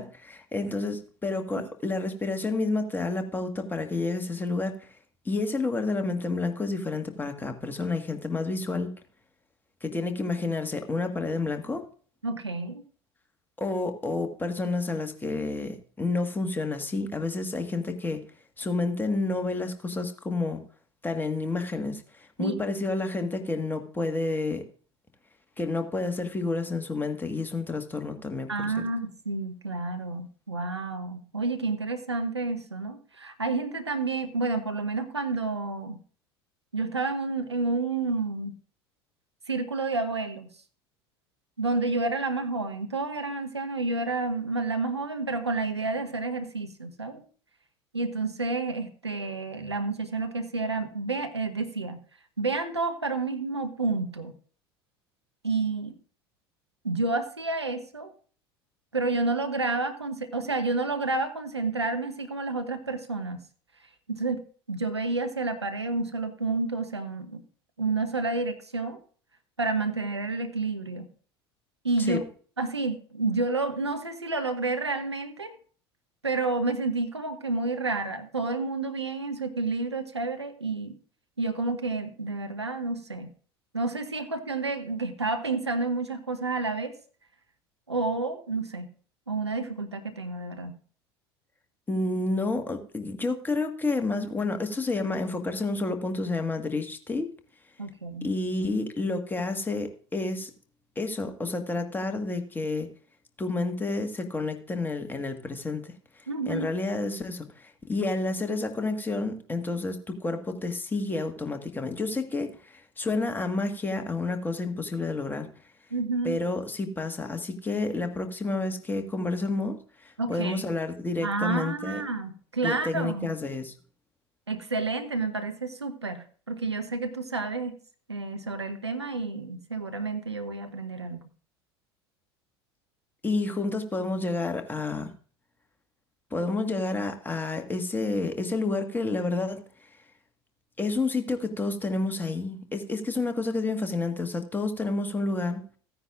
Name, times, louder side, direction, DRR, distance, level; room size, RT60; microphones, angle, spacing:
voice 1, 0.0-4.9 5.2-8.9 9.8-11.8 13.6-18.2 18.6-20.6 21.0-24.6 25.6-28.7 72.0-72.2 91.9-97.3 98.2-100.5 100.9-102.9 103.4-115.5 116.2-122.0 122.6-123.8 133.2-135.1 136.3-139.6 140.8-145.6, left 3 dB, 15° left, 5 dB, 1.5 m, -30 dB
voice 2, 12.2-12.8 22.4-22.6 28.5-36.0 36.7-38.5 39.5-40.5 41.6-47.2 47.9-52.0 52.4-54.3 55.4-55.9 56.8-58.1 58.9-63.4 64.1-64.4 64.7-67.4 67.8-69.0 69.6-71.1 71.8-72.2 72.6-75.6 76.2-81.0 81.4-83.3 83.7-86.9 87.9-88.9 89.3-90.8 97.8-98.3 106.3-106.7 115.9-116.4 120.2-120.7 121.2-123.3 124.5-127.8 128.1-131.2, right 3 dB, 90° right, 6 dB, 1.0 m, -30 dB
15.0 x 9.7 x 2.4 m, 0.43 s
figure-of-eight pair, 70°, 14 cm